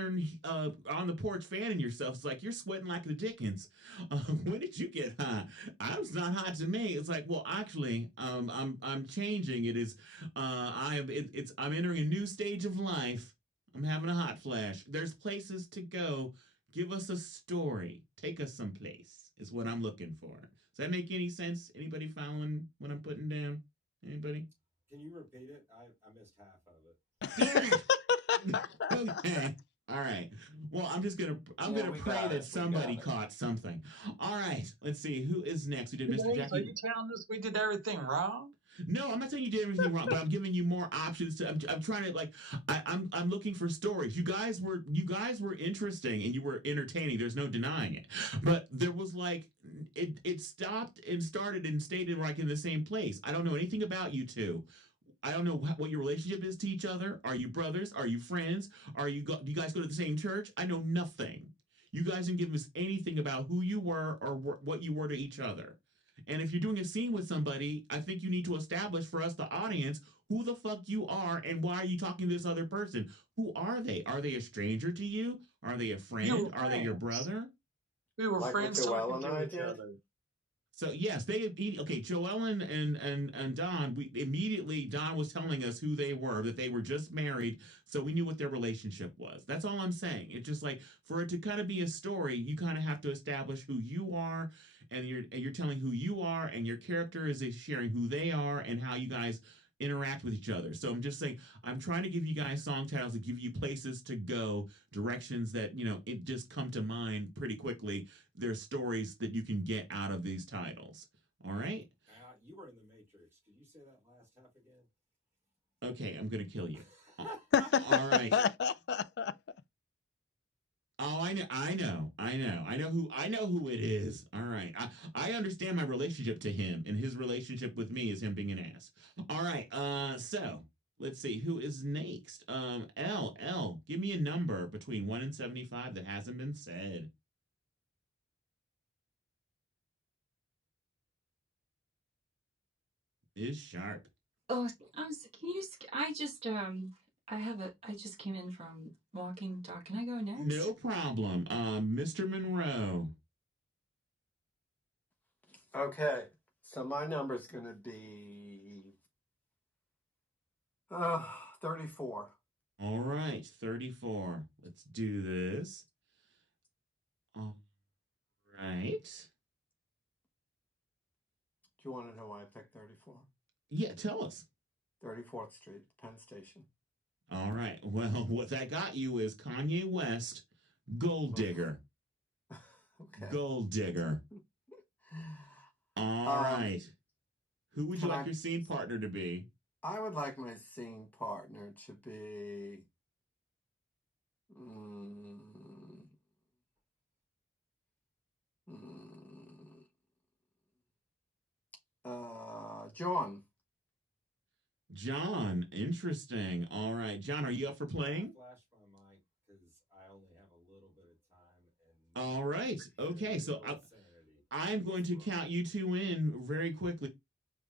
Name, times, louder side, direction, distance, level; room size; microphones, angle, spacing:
voice 1, 0.0-13.3 13.7-16.3 16.7-18.0 18.2-20.4 20.8-23.6 24.0-24.4 27.4-27.8 28.4-28.5 28.9-29.5 29.9-36.7 38.7-54.9 55.2-61.5 61.9-65.7 66.3-70.0 70.3-77.5 80.8-111.0 111.4-111.8 115.8-116.8 117.7-118.3 121.0-130.6 131.0-137.1 143.4-144.0 150.4-153.1 162.8-164.4 164.9-165.8 167.3-167.6 168.5-169.3 173.7-174.4 177.3-180.4 180.9-181.8 183.2-184.2 186.0-186.8 187.7-189.4 204.9-208.3 212.1-213.8 214.5-217.1, right 1 dB, 65° right, 1.2 m, -35 dB
voice 2, 24.9-26.9 112.1-114.8 116.7-116.8 117.2-117.7 207.9-209.2 209.5-212.3 213.1-214.4 215.1-215.4, right 1 dB, 10° right, 2.9 m, -54 dB
voice 3, 27.2-29.2 39.8-40.2 117.5-119.3, left 6 dB, 55° left, 0.3 m, -30 dB
voice 4, 31.7-32.9 78.4-79.8 155.7-156.3 156.7-158.9 160.9-162.3 171.8-173.2 175.0-176.5 181.3-181.4 182.5-182.7 183.0-183.3 185.1-185.6 186.2-186.7 188.0-188.2 189.8-192.8 194.6-196.1 198.7-199.8 202.0-203.4, left 1 dB, 10° left, 1.0 m, -40 dB
voice 5, 36.1-38.5 76.2-77.3 78.2-79.9, right 3 dB, 85° right, 0.8 m, -35 dB
voice 6, 144.5-146.9 147.3-150.7, right 1 dB, 30° right, 1.4 m, -39 dB
5.0 x 3.4 x 2.4 m
head